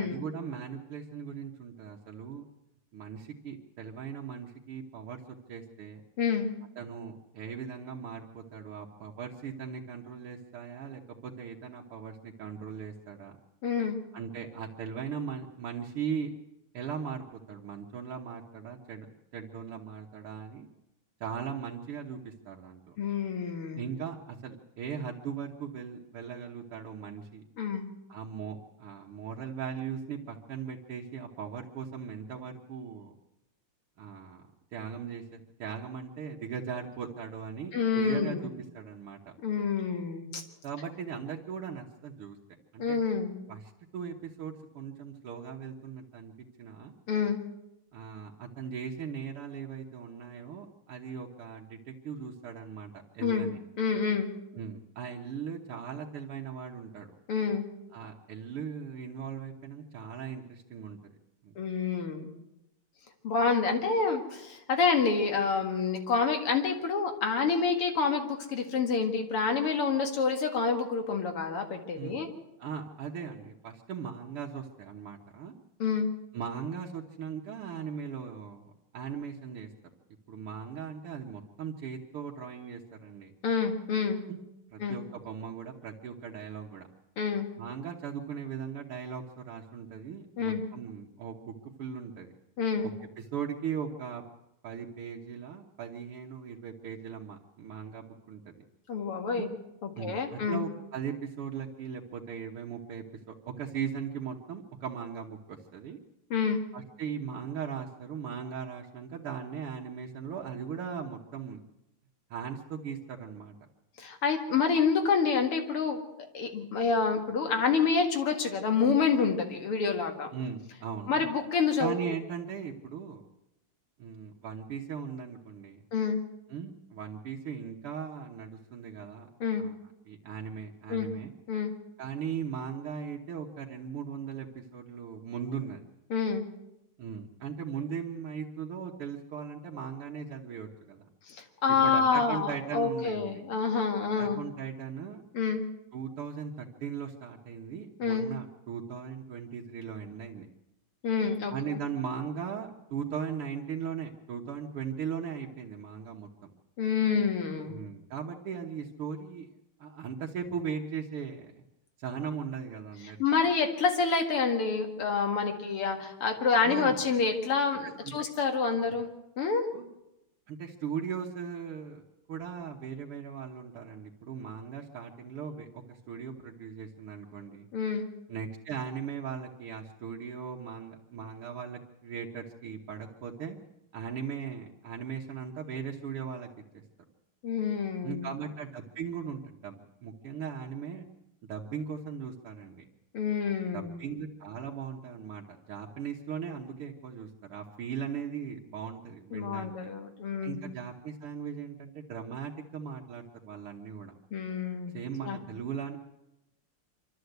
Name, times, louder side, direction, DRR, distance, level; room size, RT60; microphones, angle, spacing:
voice 1, 0.0-2.5 2.9-5.2 5.5-6.0 6.8-13.3 14.1-16.3 16.7-19.1 19.3-20.7 21.2-23.0 23.8-27.4 28.1-33.1 34.0-34.4 34.7-39.2 40.6-42.4 42.7-43.0 43.5-46.3 46.6-46.9 47.9-53.6 54.5-57.1 57.9-61.2 61.4-61.5 72.0-72.2 72.6-75.5 76.3-79.7 80.3-83.3 84.3-84.4 84.7-86.9 87.6-91.5 91.8-92.3 92.8-94.2 94.6-98.5 99.4-99.5 100.0-106.0 106.7-111.6 112.3-113.6 120.3-121.3 121.8-123.2 124.0-125.8 126.5-129.3 129.6-129.7 130.1-131.3 132.0-135.8 137.0-141.1 141.8-143.5 144.2-145.2 145.9-150.5 151.5-156.5 157.7-159.5 159.8-161.6 162.0-163.2 166.6-167.0 167.8-168.3 169.7-169.9 170.5-172.0 172.3-177.7 178.3-183.6 183.9-186.5 186.7-186.8 188.0-191.1 191.5-192.9 193.7-199.8 200.4-204.1 204.9-206.0, right 7 dB, 85° right, -2 dB, 2.2 m, -38 dB
voice 2, 6.2-6.5 13.6-14.0 23.0-23.8 27.6-27.9 37.7-38.4 39.4-40.4 42.8-43.3 47.1-47.4 53.2-53.5 53.8-54.3 57.3-57.7 61.6-62.3 63.2-72.3 75.8-76.1 83.4-84.2 84.8-85.0 87.2-87.5 90.4-90.6 92.6-92.9 98.9-99.5 99.8-100.6 106.3-106.6 114.0-120.3 121.1-122.1 125.9-126.2 129.4-129.7 130.9-131.1 131.5-131.7 136.1-136.4 141.3-144.4 145.3-145.6 148.0-148.3 151.0-151.8 156.8-157.8 163.2-169.1 169.4-169.6 177.7-178.1 187.4-188.3 193.1-194.0 199.3-200.6 204.3-204.9 205.2-205.4, left 5 dB, 90° left, 4 dB, 2.9 m, -28 dB
25.0 x 13.0 x 8.0 m, 0.92 s
omnidirectional pair, 2.4 m